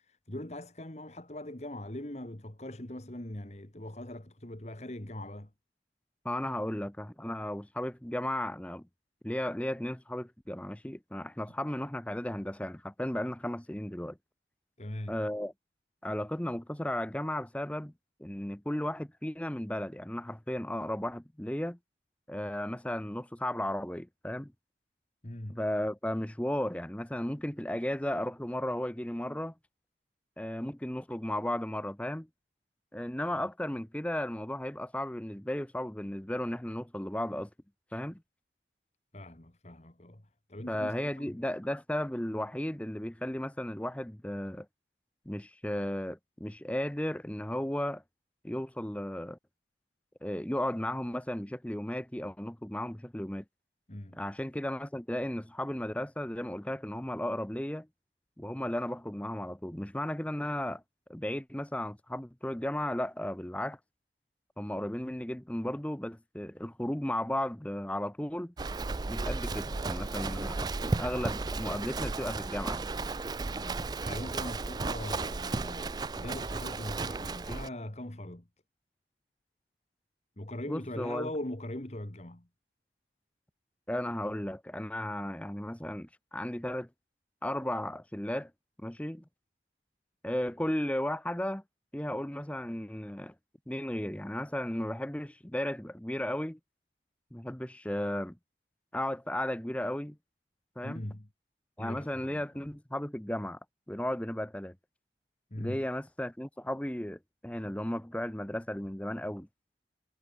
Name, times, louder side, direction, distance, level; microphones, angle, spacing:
voice 1, 0.0-5.5 11.4-11.5 14.8-15.2 25.2-25.6 39.1-40.2 40.5-41.3 53.9-54.2 73.5-78.5 80.4-82.5 100.8-101.3 101.8-102.6 105.5-105.8, left 1 dB, 40° left, 1.7 m, -41 dB
voice 2, 6.2-8.9 9.2-14.2 15.1-15.5 16.0-17.9 18.2-21.8 22.3-24.5 25.5-29.5 30.4-32.3 32.9-37.5 37.9-38.2 40.7-44.7 45.3-48.0 48.4-49.4 50.2-53.4 54.2-57.9 58.4-60.8 61.1-63.8 64.6-68.5 69.1-72.8 80.7-81.3 83.9-86.9 87.4-88.5 88.8-89.2 90.2-91.6 91.9-93.3 93.7-96.6 97.3-98.4 98.9-100.2 100.8-101.0 101.8-103.6 103.9-104.7 105.6-109.5, left 1 dB, 5° left, 0.7 m, -35 dB
Livestock farm animals working animals, 68.6-77.7, right 3 dB, 25° right, 0.4 m, -34 dB
head